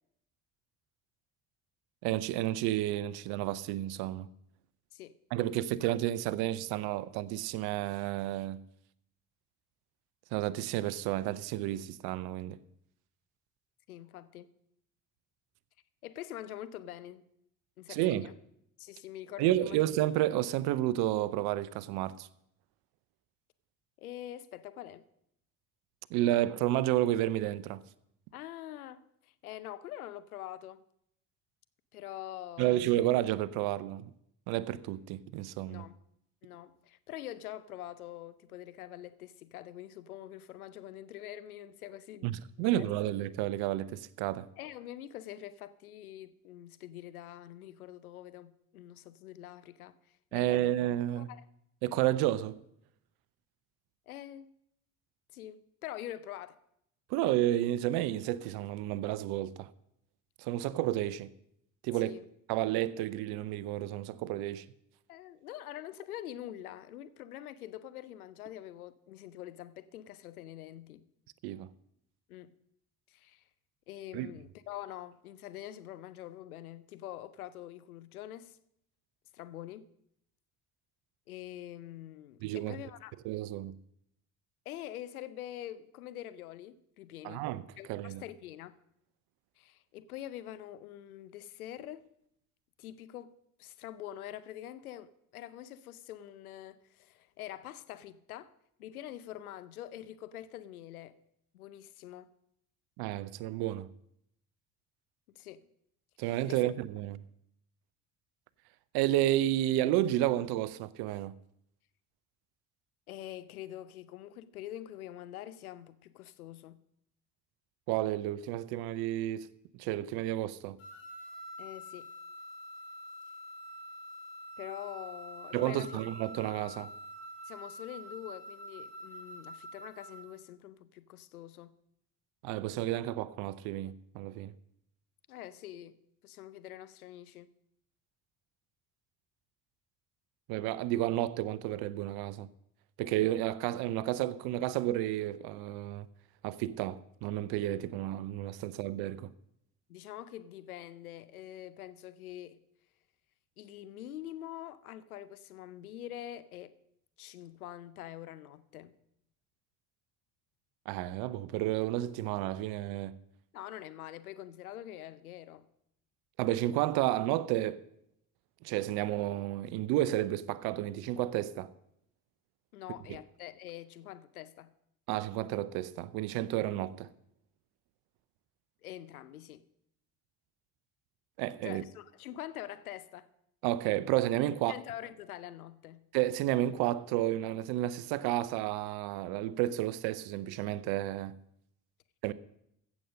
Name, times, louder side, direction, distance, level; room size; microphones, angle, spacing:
voice 1, 2.0-4.3 5.3-8.6 10.3-12.6 17.9-18.3 19.4-22.3 26.1-27.8 32.6-34.0 34.5-35.8 42.2-44.5 50.3-51.3 51.8-52.6 57.1-59.7 60.4-61.3 61.8-62.2 62.5-64.7 71.4-71.7 74.1-74.3 82.4-82.8 83.2-83.7 87.2-87.6 87.9-88.2 103.0-103.9 106.2-107.2 108.9-111.3 117.9-119.5 119.8-120.8 125.5-126.9 132.4-134.5 140.5-142.5 143.0-146.1 146.4-149.3 160.9-163.2 166.4-167.8 168.6-171.7 175.1-177.1 181.4-181.8 183.6-184.7 186.1-191.4 192.2-192.3, right 14 dB, 60° right, 0.7 m, -31 dB
voice 2, 13.9-14.5 16.0-17.2 17.8-18.3 18.8-19.9 24.0-25.0 28.3-30.8 31.9-32.8 35.7-36.0 36.4-42.3 42.6-42.8 44.6-50.0 50.3-50.7 51.2-51.5 54.1-54.5 55.3-56.6 61.9-62.2 65.1-71.0 72.3-72.5 73.1-73.4 73.9-78.6 79.3-79.9 81.3-83.2 84.7-87.5 87.8-88.8 89.6-92.1 92.8-98.5 98.8-101.2 101.5-102.3 105.4-105.7 106.5-106.8 113.1-116.8 121.6-122.1 124.6-126.0 127.4-131.7 135.3-136.0 136.2-137.5 149.9-152.6 153.6-156.8 157.2-159.0 163.5-165.7 172.7-174.7 178.8-179.6 181.6-183.3 184.7-186.1, left 12 dB, 80° left, 0.7 m, -45 dB
sound 1, 120.8-130.4, equal, 65° left, 4.1 m, -46 dB
15.0 x 7.2 x 6.4 m
figure-of-eight pair, 50°, 43 cm